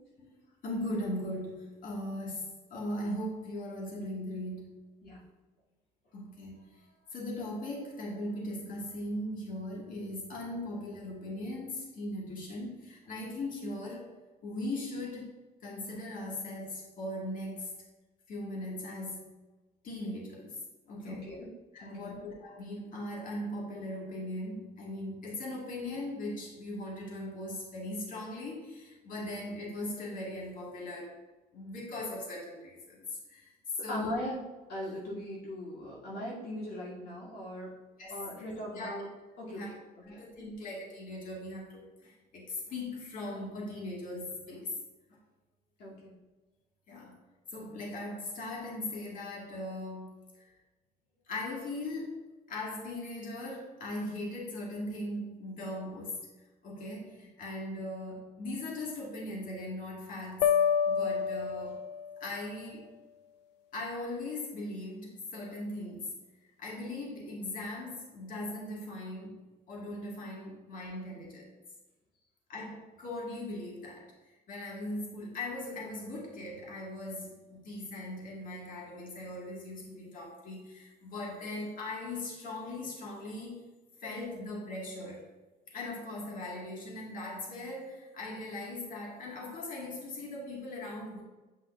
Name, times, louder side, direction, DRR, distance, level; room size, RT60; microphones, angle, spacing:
voice 1, 0.6-4.8 6.1-14.1 14.4-17.8 18.3-19.3 19.8-20.6 20.9-21.4 21.7-31.1 31.5-34.2 38.0-38.5 38.7-38.9 39.5-39.7 40.0-44.8 45.1-45.2 46.9-47.2 47.5-50.4 51.3-52.2 52.5-56.3 56.6-61.8 62.2-62.9 63.7-66.1 66.6-69.4 69.7-71.5 72.5-74.1 74.5-83.6 84.0-85.2 85.7-91.2, left 1 dB, 55° left, -3 dB, 2.2 m, -39 dB
voice 2, 21.0-21.5 21.8-22.2 33.8-34.4 34.7-37.8 38.1-39.1 39.4-39.8 40.1-40.2 45.8-46.2, equal, 70° left, -6 dB, 1.9 m, -39 dB
sound 1, 60.4-62.3, left 7 dB, 90° left, 0.4 m, -28 dB
8.7 x 5.4 x 2.7 m, 1.2 s
cardioid pair, 110°, 17 cm